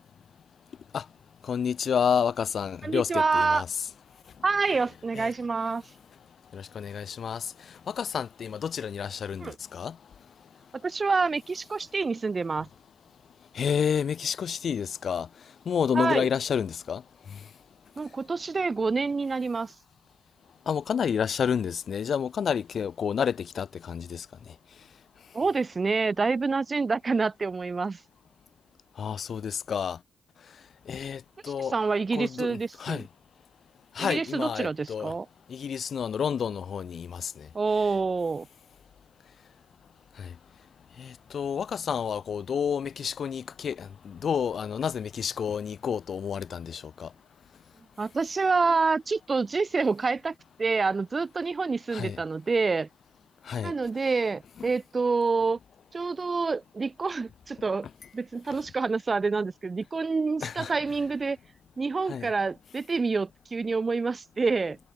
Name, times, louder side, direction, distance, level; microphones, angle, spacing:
voice 1, 1.4-3.7 5.1-5.3 6.5-10.0 13.5-17.5 20.7-24.6 29.0-30.0 30.9-31.7 32.1-33.1 33.9-35.1 35.5-37.5 40.1-40.4 41.0-47.1 51.9-52.2 53.4-53.7 54.6-54.7 60.4-60.7 62.1-62.3, left 7 dB, 60° left, 2.3 m, -30 dB
voice 2, 2.8-3.6 4.4-5.8 9.4-9.6 10.8-12.7 15.9-16.3 18.0-19.7 25.3-28.0 31.7-33.0 34.0-35.3 37.5-38.5 48.0-52.9 53.6-55.6 55.9-57.9 58.1-61.4 61.8-64.8, right 4 dB, 35° right, 3.9 m, -27 dB
supercardioid pair, 55°, 0 cm